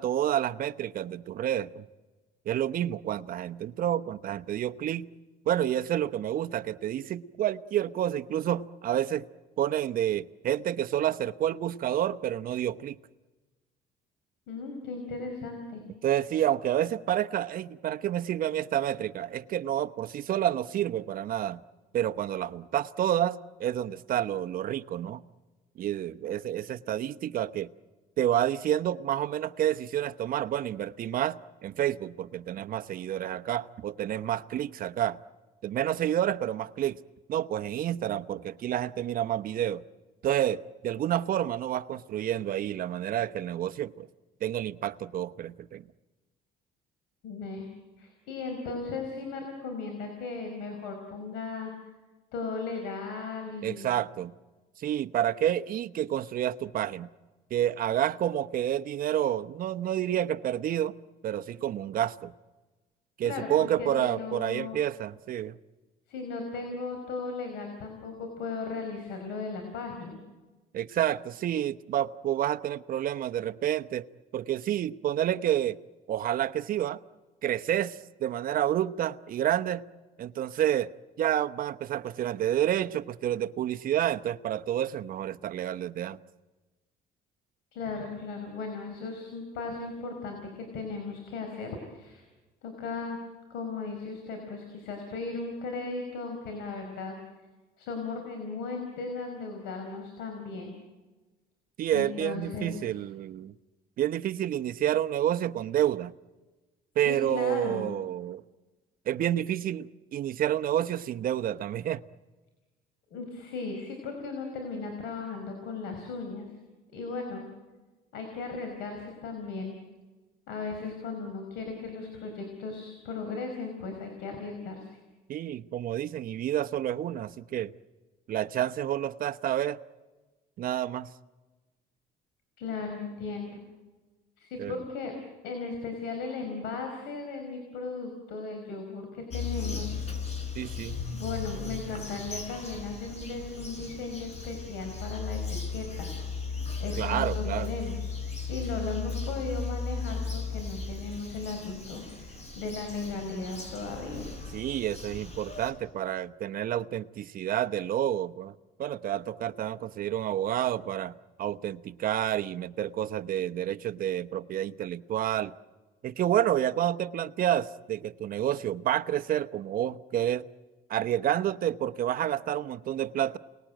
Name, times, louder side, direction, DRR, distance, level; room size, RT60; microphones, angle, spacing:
voice 1, 0.0-1.9 2.5-5.1 5.5-9.2 9.6-13.0 16.0-21.6 21.9-25.2 25.8-27.7 28.2-35.2 35.6-37.0 37.3-39.8 40.2-44.1 44.4-45.8 53.6-54.3 54.8-57.1 57.5-60.9 61.2-62.3 63.2-65.6 70.7-74.1 74.3-75.8 76.1-77.0 77.4-79.8 80.2-80.9 81.2-86.2 101.8-103.5 104.0-106.1 107.0-108.4 109.1-112.0 125.3-127.7 128.3-129.8 130.6-131.1 134.6-134.8 140.5-141.0 147.0-147.7 154.5-158.5 158.8-161.1 161.4-165.5 166.0-170.5 170.9-173.4, right 11 dB, 55° right, 11 dB, 0.9 m, -29 dB
voice 2, 14.5-15.8 47.2-47.7 48.0-51.7 52.3-53.9 63.2-64.8 66.1-70.2 87.7-92.2 92.6-93.2 93.5-97.2 97.8-100.7 101.9-102.9 107.0-107.9 113.1-116.5 116.9-117.4 118.1-119.8 120.5-125.0 132.6-133.6 134.4-135.1 135.4-140.0 141.1-146.1 146.8-148.1 148.5-154.3, left 4 dB, 90° left, 4 dB, 4.5 m, -36 dB
Bird vocalization bird call bird song, 139.3-155.7, left 4 dB, 40° left, 5.9 m, -36 dB
29.0 x 20.0 x 9.1 m, 1.2 s
cardioid pair, 110°, 17 cm